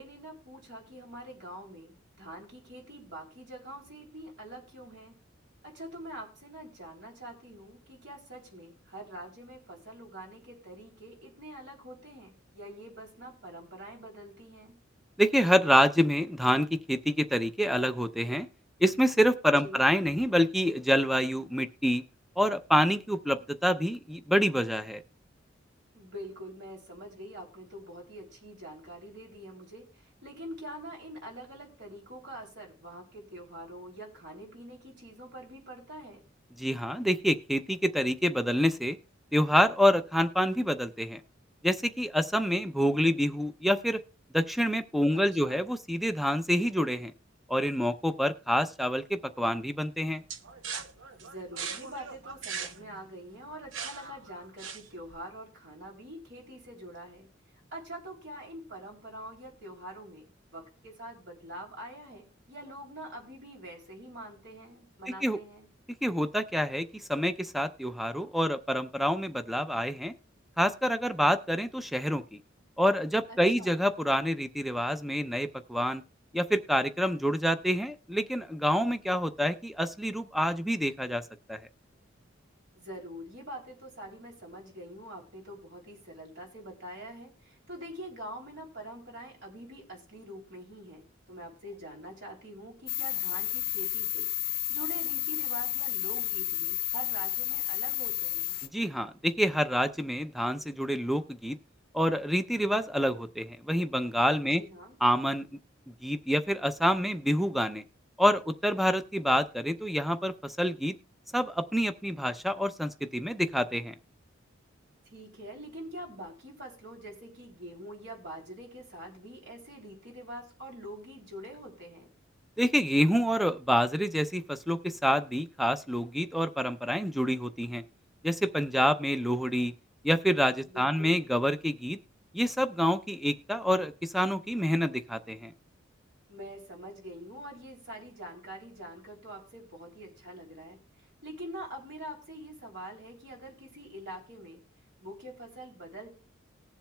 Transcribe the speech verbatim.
मैंने ना पूछा कि हमारे गांव में धान की खेती बाकी जगहों से इतनी अलग क्यों है। अच्छा, तो मैं आपसे ना जानना चाहती हूँ कि क्या सच में हर राज्य में फसल उगाने के तरीके इतने अलग होते हैं या ये बस ना परंपराएं बदलती हैं। देखिए, हर राज्य में धान की खेती के तरीके अलग होते हैं। इसमें सिर्फ जी। परंपराएं नहीं बल्कि जलवायु, मिट्टी और पानी की उपलब्धता भी ये बड़ी वजह है। बिल्कुल, मैं समझ गई। आपने तो बहुत ही अच्छी जानकारी दे दी है मुझे। लेकिन क्या ना इन अलग-अलग तरीकों का असर वहाँ के त्योहारों या खाने-पीने की चीज़ों पर भी पड़ता है? जी हाँ, देखिए, खेती के तरीके बदलने से त्योहार और खान पान भी बदलते हैं। जैसे कि असम में भोगली बिहू या फिर दक्षिण में पोंगल जो अच्छा। है वो सीधे धान से ही जुड़े हैं। और इन मौक़ों पर खास चावल के पकवान भी बनते हैं। ज़रूर, ये बातें तो समझ में आ गई हैं और अच्छा लगा जानकर कि त्योहार और खाना भी खेती से जुड़ा है। अच्छा, तो क्या इन परंपराओं या त्योहारों में वक्त के साथ बदलाव आया है या लोग ना अभी भी वैसे ही मानते हैं, देखिए हो मनाते हैं? देखिए होता क्या है कि समय के साथ त्योहारों और परंपराओं में बदलाव आए हैं। खासकर अगर बात करें तो शहरों की। और जब कई अच्छा। जगह पुराने रीति रिवाज में नए पकवान या फिर कार्यक्रम जुड़ जाते हैं, लेकिन गांव में क्या होता है कि असली रूप आज भी देखा जा सकता है। ज़रूर, ये बातें तो सारी मैं समझ गई हूँ, आपने तो बहुत ही सरलता से बताया है। तो देखिए, गाँव में ना परंपराएँ अभी भी असली रूप में ही हैं। तो मैं आपसे जानना चाहती हूँ कि क्या धान की खेती से जुड़े रीति-रिवाज या लोकगीत भी हर राज्य में अलग होते हैं? जी हाँ, देखिए, हर राज्य में धान से जुड़े लोकगीत और रीति रिवाज अलग होते हैं। वहीं बंगाल में जी हाँ। आमन गीत या फिर असम में बिहू गाने, और उत्तर भारत की बात करें तो यहाँ पर फसल गीत सब अपनी अपनी भाषा और संस्कृति में दिखाते हैं। ठीक है, लेकिन क्या बाकी फसलों जैसे कि गेहूँ या बाजरे के साथ भी ऐसे रीति-रिवाज और लोकगीत जुड़े होते हैं? देखिए, गेहूं और बाजरे जैसी फसलों के साथ भी खास लोकगीत और परंपराएं जुड़ी होती हैं। जैसे पंजाब में लोहड़ी या फिर राजस्थान बिल्कुल। में गवर के गीत। ये सब गांव की एकता और किसानों की मेहनत दिखाते हैं। मैं समझ गई हूँ और ये सारी जानकारी जानकर तो आपसे बहुत ही अच्छा लग रहा है। लेकिन ना अब मेरा आपसे ये सवाल है कि अगर किसी इलाके में मुख्य फसल बदल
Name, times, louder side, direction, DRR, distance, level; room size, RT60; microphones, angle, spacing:
voice 1, 0.0-5.1 5.6-14.7 19.6-19.9 25.9-36.2 45.1-45.6 51.2-57.3 57.7-65.7 73.3-73.8 82.7-98.5 104.5-105.0 115.1-122.1 130.6-131.2 136.3-144.6 145.0-146.1, equal, 60° right, 0 dB, 3.2 m, -45 dB
voice 2, 15.2-18.5 18.8-22.0 22.4-25.0 36.6-39.0 39.3-41.2 41.6-44.0 44.3-47.1 47.5-50.2 65.2-65.4 66.0-70.1 70.6-72.4 72.8-76.0 76.3-81.2 81.5-81.6 98.7-101.6 101.9-104.6 105.0-105.5 106.0-107.8 108.2-110.9 111.3-114.0 122.6-127.8 128.2-129.7 130.0-132.0 132.3-135.5, equal, ahead, 10 dB, 0.5 m, -27 dB
sound 1, 50.3-55.1, right 6 dB, 80° right, 0.9 m, -40 dB
sound 2, 92.9-98.7, left 13 dB, 50° left, 0.7 m, -31 dB
19.5 x 7.3 x 2.3 m, 0.36 s
head